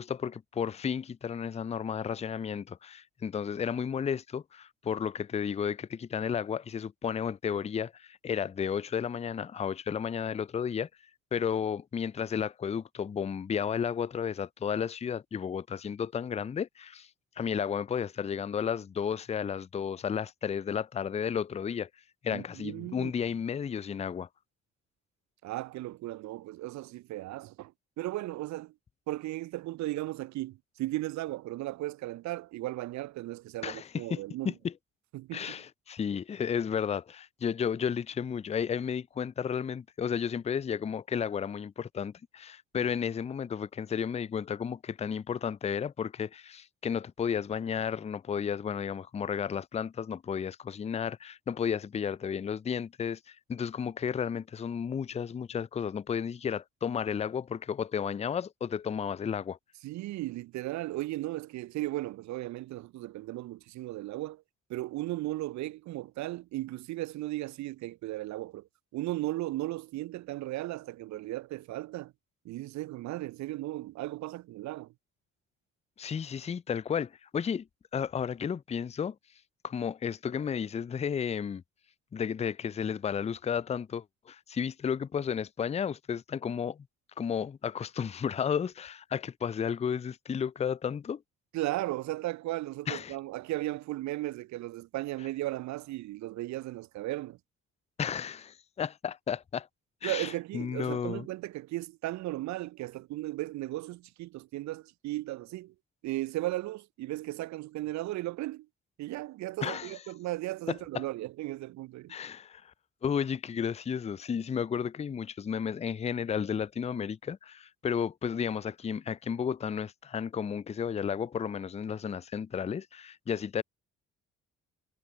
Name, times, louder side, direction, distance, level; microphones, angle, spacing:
voice 1, 0.0-10.9 11.3-17.1 17.4-21.9 22.2-24.3 33.6-34.7 35.3-59.6 76.0-77.7 77.9-79.2 79.6-81.6 82.1-86.9 87.2-91.2 92.9-93.2 98.0-99.7 100.0-101.3 109.6-110.0 110.7-111.1 112.1-112.6 113.0-123.6, left 7 dB, 20° left, 0.4 m, -33 dB
voice 2, 22.3-23.1 25.4-28.7 29.1-34.5 35.1-35.6 42.7-42.8 59.8-64.4 64.7-68.7 68.9-72.1 72.4-74.9 91.5-97.4 100.0-105.7 106.0-108.7 109.0-112.2, right 17 dB, 50° right, 0.6 m, -36 dB
figure-of-eight pair, 40°, 37 cm